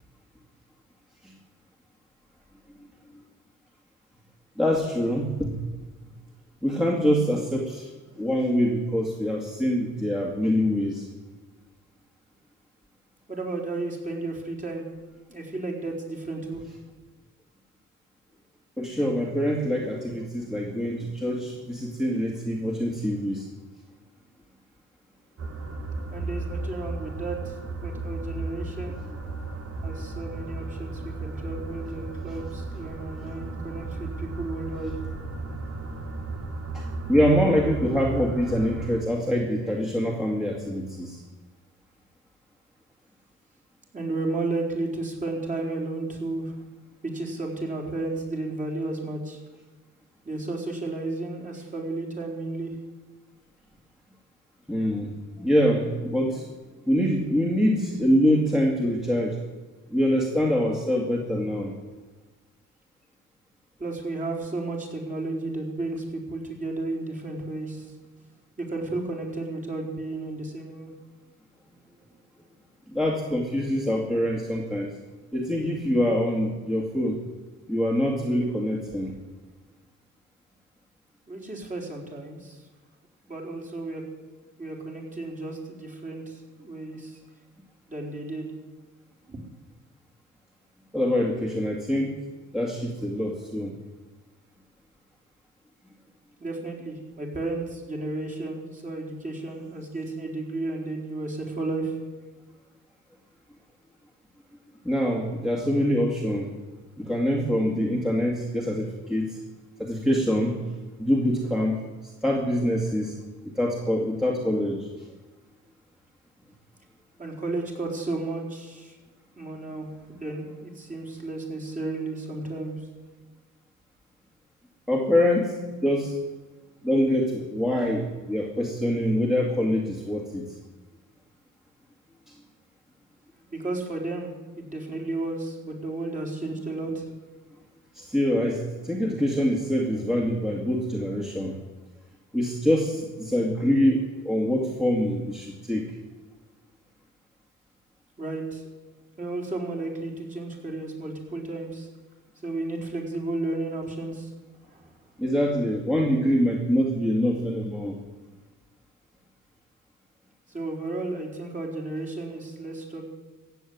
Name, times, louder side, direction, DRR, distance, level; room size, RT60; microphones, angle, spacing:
voice 1, 4.6-5.6 6.6-7.9 8.2-11.1 18.8-23.5 36.7-41.2 54.7-56.5 56.9-59.4 59.9-61.7 72.9-75.0 75.3-77.2 77.7-79.1 90.9-92.2 92.5-93.7 104.8-106.5 107.0-109.4 109.8-110.6 111.0-111.8 112.2-113.2 113.6-114.9 124.9-125.6 125.8-126.2 126.8-130.5 132.3-132.4 137.9-141.6 142.3-145.8 155.2-157.9, equal, ahead, -2 dB, 2.3 m, -25 dB
voice 2, 13.3-14.9 15.3-16.6 26.1-29.0 29.8-35.0 43.9-46.5 47.0-49.4 50.2-52.8 63.8-67.9 68.6-70.9 81.3-82.6 83.3-84.0 84.6-87.2 87.9-88.5 89.3-89.4 96.4-102.0 117.2-119.0 119.4-122.7 133.5-134.3 134.6-137.1 148.2-148.6 149.2-151.9 152.4-154.3 154.6-154.9 160.5-163.1, right 2 dB, 25° right, -1 dB, 4.4 m, -33 dB
sound 1, 25.4-39.0, right 3 dB, 50° right, 2.2 m, -35 dB
15.5 x 7.9 x 9.6 m, 1.3 s
cardioid pair, 90°, 30 cm